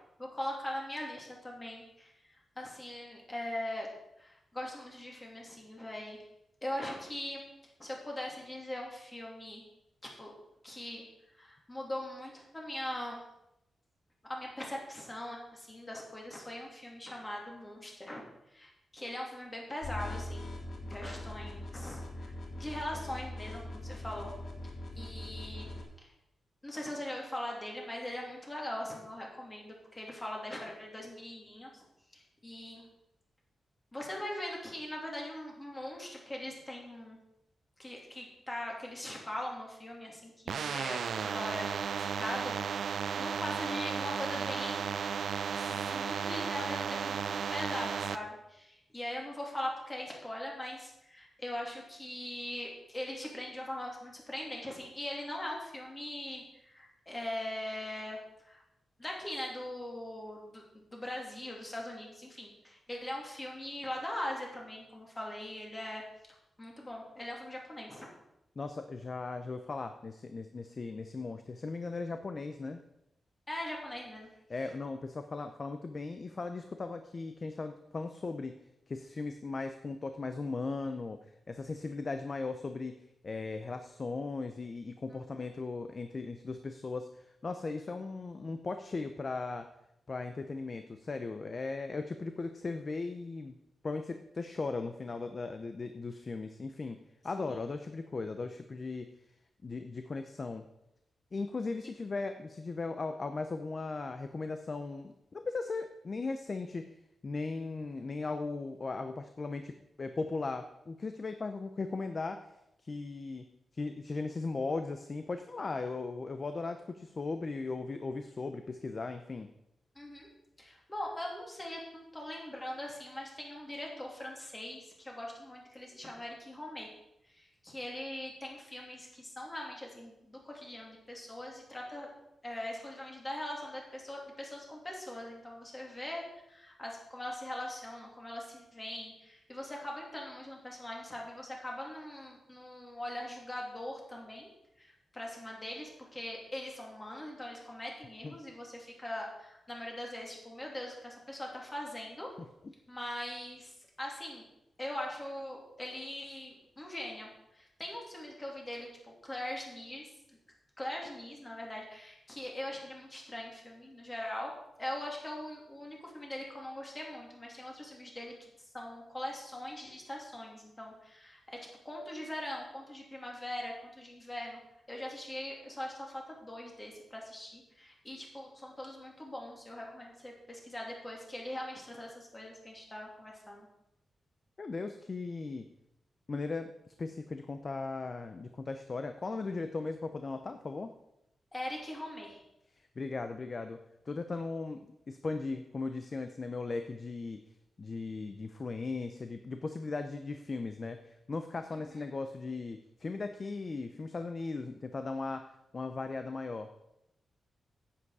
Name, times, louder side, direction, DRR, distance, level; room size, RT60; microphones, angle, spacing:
voice 1, 0.2-3.9 4.2-6.2 6.6-7.4 7.8-9.7 10.2-10.3 10.6-11.1 11.4-13.2 14.2-18.2 18.5-24.3 25.0-25.7 26.0-26.1 26.6-31.8 32.1-32.9 33.9-37.2 37.8-42.6 43.2-44.9 45.5-58.6 59.0-66.0 66.6-68.1 73.5-74.3 97.5-97.6 119.9-120.3 120.6-126.9 127.2-132.1 132.4-144.5 144.8-152.3 152.9-153.7 154.0-154.4 154.8-160.1 160.8-164.5 164.8-174.6 174.9-183.7 191.5-192.4 201.7-202.0, left 1 dB, 20° left, -1 dB, 2.8 m, -41 dB
sound 1, 19.8-25.8, left 2 dB, 70° left, 2.1 m, -41 dB
sound 2, 40.5-48.2, right 7 dB, 80° right, 0.5 m, -34 dB
voice 2, 68.6-72.8 74.5-78.5 78.9-81.2 81.5-82.9 83.2-89.7 90.1-93.5 93.8-97.0 97.2-99.1 99.6-100.6 101.3-106.8 107.2-112.5 112.8-113.4 113.7-119.5 148.2-148.3 184.6-185.7 186.3-186.7 187.0-190.9 193.0-193.8 194.1-197.4 197.8-205.4 205.7-206.7, left 3 dB, 40° left, 8 dB, 0.6 m, -37 dB
10.0 x 8.6 x 4.8 m, 0.85 s
wide cardioid pair, 105°, 0 cm